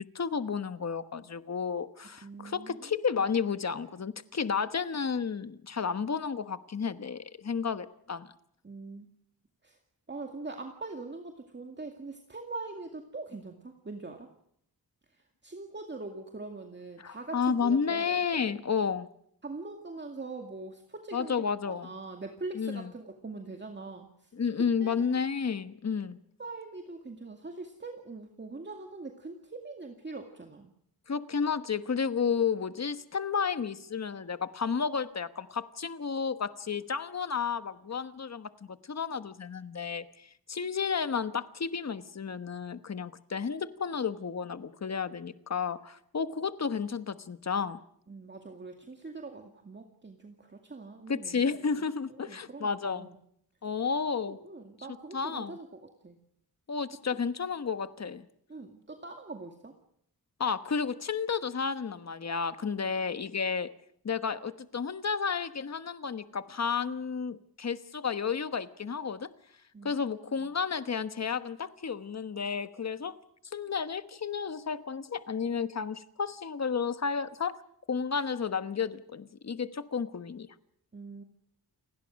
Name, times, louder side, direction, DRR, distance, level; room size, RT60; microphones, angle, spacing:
voice 1, 0.0-8.3 17.0-19.1 21.1-21.9 22.5-22.9 24.3-26.2 31.1-47.8 51.1-53.1 53.6-54.4 55.1-55.5 56.7-58.2 60.4-63.7 64.0-69.3 69.8-73.2 73.5-77.6 77.9-80.5, left 6 dB, 45° left, 12 dB, 1.2 m, -32 dB
voice 2, 2.2-2.9 8.6-9.1 9.6-9.8 10.1-14.3 15.1-18.6 19.4-21.4 21.6-24.3 24.8-25.2 26.4-30.7 48.1-51.4 51.8-51.9 52.2-53.2 54.2-56.2 58.5-59.7 62.9-63.0 69.7-70.0 80.9-81.2, right 3 dB, 30° right, 4 dB, 2.2 m, -43 dB
29.0 x 20.0 x 6.4 m, 0.70 s
wide cardioid pair, 140°, 37 cm